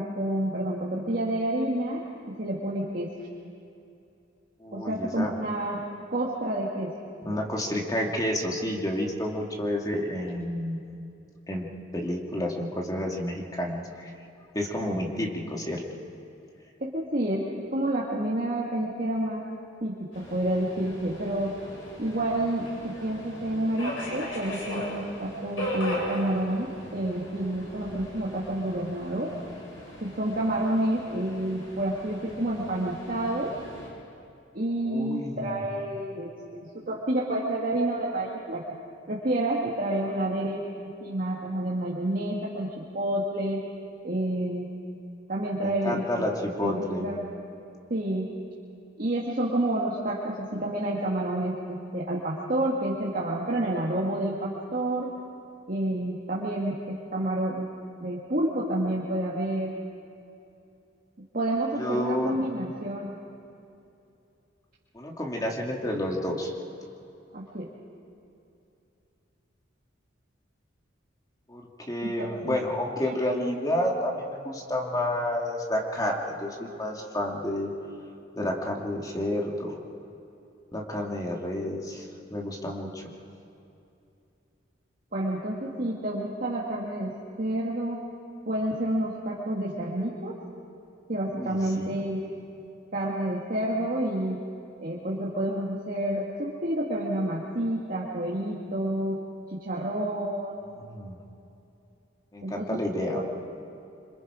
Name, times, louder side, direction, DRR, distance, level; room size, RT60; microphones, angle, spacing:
voice 1, 0.0-3.1 4.7-5.8 6.1-6.9 16.8-19.4 19.8-21.6 22.0-29.3 30.0-33.5 34.5-38.6 39.1-40.6 41.0-42.7 42.9-43.6 44.0-44.7 45.3-46.3 46.6-47.2 47.9-48.3 49.0-55.1 55.7-57.6 58.0-59.7 61.3-63.1 67.3-67.7 72.0-72.6 73.0-73.2 85.1-88.0 88.5-90.4 91.1-92.3 92.9-94.4 94.8-99.2 99.5-100.6 102.4-103.2, right 1 dB, 45° right, -4 dB, 2.2 m, -29 dB
voice 2, 4.6-5.3 7.2-10.8 11.5-11.7 11.9-14.1 14.5-15.8 34.8-35.5 45.6-47.1 61.8-62.3 64.9-66.5 71.5-77.7 78.3-79.8 80.7-82.0 82.3-83.1 91.3-92.0 100.7-101.2 102.3-103.2, left 1 dB, 20° left, -1 dB, 2.6 m, -30 dB
Subway metro underground, 20.1-33.9, equal, 85° left, 7.6 m, -39 dB
27.0 x 25.5 x 5.1 m, 2.7 s
head